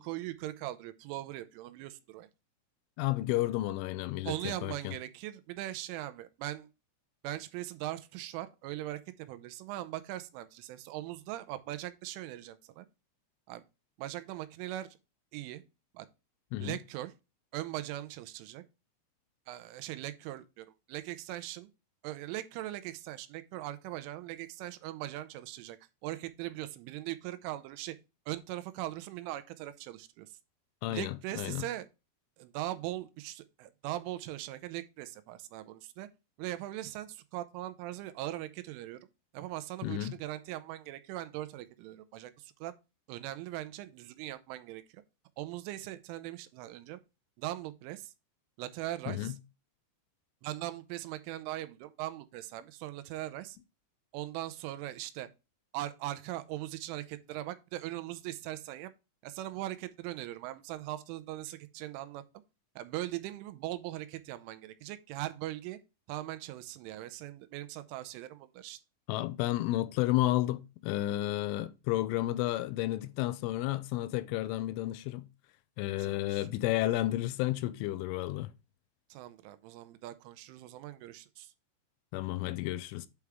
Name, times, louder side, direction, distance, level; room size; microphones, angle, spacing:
voice 1, 0.0-2.3 4.2-6.7 7.2-12.9 13.5-13.6 14.0-14.9 15.3-15.6 15.9-16.1 16.6-17.1 17.5-18.6 19.5-21.7 22.0-25.8 26.0-28.0 28.3-30.3 30.9-31.9 32.4-36.1 36.4-39.0 39.3-42.7 43.1-45.0 45.4-47.0 47.4-48.1 48.6-49.4 50.4-53.6 54.1-55.3 55.7-58.9 59.2-62.2 62.8-65.8 66.1-68.8 76.0-76.5 79.1-81.5, right 15 dB, 85° right, 3.1 m, -40 dB
voice 2, 3.0-4.9 16.5-16.8 30.8-31.6 39.8-40.2 49.1-49.4 69.1-75.3 75.8-78.5 82.1-83.1, left 16 dB, 85° left, 3.0 m, -32 dB
8.5 x 4.7 x 3.5 m
omnidirectional pair, 5.6 m